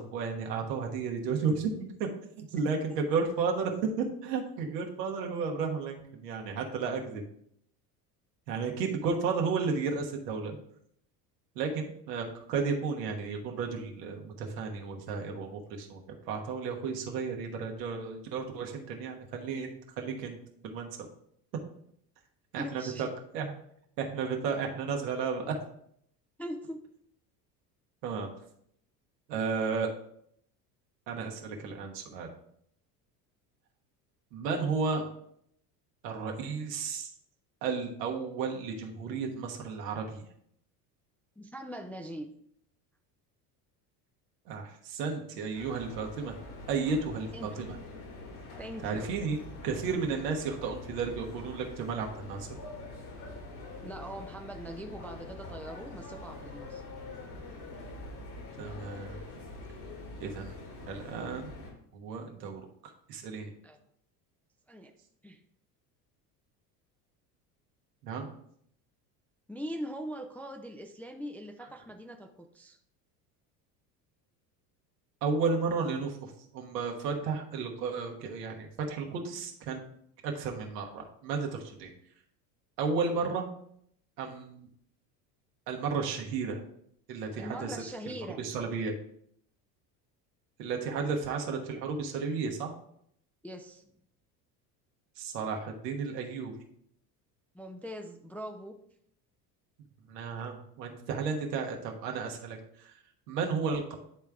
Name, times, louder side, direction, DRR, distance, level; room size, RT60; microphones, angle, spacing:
voice 1, 0.0-2.1 2.4-7.2 8.5-10.6 11.5-16.0 16.3-20.4 20.6-20.9 22.5-23.1 23.3-23.5 24.0-25.6 28.0-28.3 29.3-29.9 31.1-32.3 34.3-35.1 36.0-37.1 37.6-40.2 44.5-46.4 46.7-47.8 48.8-49.4 49.6-52.5 58.6-59.2 60.2-60.6 60.9-61.5 61.9-63.5 68.0-68.3 75.2-79.8 80.2-81.9 82.8-83.5 84.2-84.7 85.7-86.6 87.1-87.8 88.1-88.9 90.6-92.7 95.2-96.5 100.1-102.9 103.3-103.9, right 5 dB, 80° right, 2 dB, 1.3 m, -33 dB
voice 2, 22.6-23.1 26.4-26.9 41.4-42.3 47.3-47.6 48.6-49.1 53.8-56.8 63.6-63.8 64.7-64.9 65.2-65.4 69.5-72.8 87.4-88.4 93.4-93.8 97.5-98.8, equal, 5° left, 4 dB, 0.3 m, -41 dB
sound 1, 45.5-61.7, left 2 dB, 75° left, 2.8 m, -45 dB
9.8 x 3.5 x 3.4 m, 0.69 s
hypercardioid pair, 75°, 48 cm